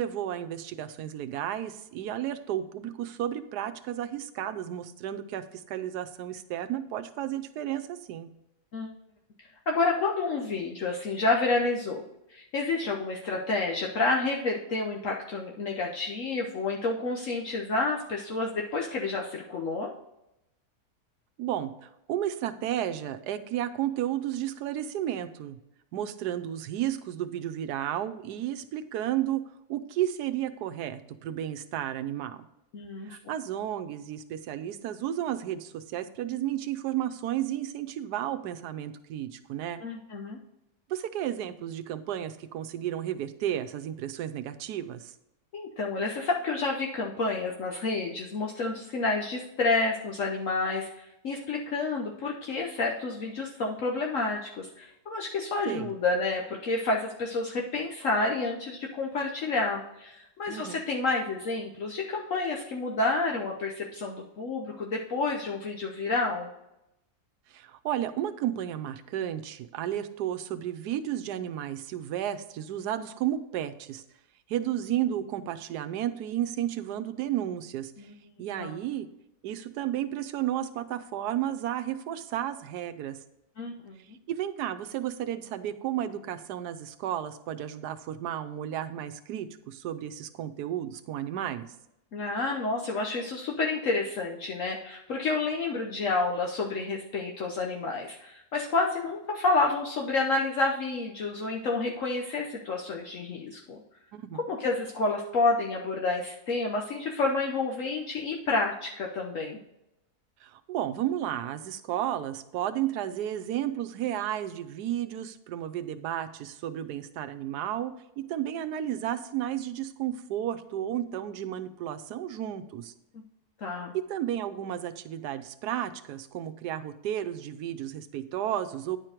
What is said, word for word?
levou a investigações legais e alertou o público sobre práticas arriscadas, mostrando que a fiscalização externa pode fazer diferença sim. Hum. Agora, quando um vídeo assim já viralizou, existe alguma estratégia para reverter um impacto negativo ou então conscientizar as pessoas depois que ele já circulou? Bom, uma estratégia é criar conteúdos de esclarecimento, mostrando os riscos do vídeo viral e explicando o que seria correto para o bem-estar animal. Hum, As O N Gs e especialistas usam as redes sociais para desmentir informações e incentivar o pensamento crítico, né? uhum. Você quer exemplos de campanhas que conseguiram reverter essas impressões negativas? Então, olha, você sabe que eu já vi campanhas nas redes mostrando sinais de estresse nos animais e explicando por que certos vídeos são problemáticos. Eu acho que isso Sei. ajuda, né? Porque faz as pessoas repensarem antes de compartilhar. Mas você Uhum. tem mais exemplos de campanhas que mudaram a percepção do público depois de um vídeo viral? Olha, uma campanha marcante alertou sobre vídeos de animais silvestres usados como pets, reduzindo o compartilhamento e incentivando denúncias. E Tá. aí, isso também pressionou as plataformas a reforçar as regras. Uhum. E vem cá, você gostaria de saber como a educação nas escolas pode ajudar a formar um olhar mais crítico sobre esses conteúdos com animais? Ah, nossa, eu acho isso super interessante, né? Porque eu lembro de aulas sobre respeito aos animais, mas quase nunca falavam sobre analisar vídeos ou então reconhecer situações de risco. Como Uhum. que as escolas podem abordar esse tema assim de forma envolvente e prática também? Bom, vamos lá. As escolas podem trazer exemplos reais de vídeos, promover debates sobre o bem-estar animal e também analisar sinais de desconforto ou então de manipulação juntos. E Tá. também algumas atividades práticas, como criar roteiros de vídeos respeitosos ou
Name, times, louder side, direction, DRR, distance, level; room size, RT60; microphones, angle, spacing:
voice 1, 0.0-8.3 21.4-25.6 25.9-29.4 29.7-32.5 33.0-39.8 40.9-45.1 55.7-55.9 60.5-60.8 67.5-74.0 74.5-77.9 78.4-79.1 79.4-83.2 84.3-91.7 104.1-104.4 110.4-122.9 123.9-129.0, right 11 dB, 80° right, 9 dB, 1.2 m, -33 dB
voice 2, 9.7-12.0 12.3-19.9 32.7-33.2 39.8-40.4 45.5-66.5 78.0-78.1 78.6-78.8 83.6-84.2 92.1-103.8 104.5-109.6 123.6-123.9, left 3 dB, 60° left, 0 dB, 1.1 m, -29 dB
9.8 x 4.5 x 4.9 m, 0.86 s
omnidirectional pair, 1.7 m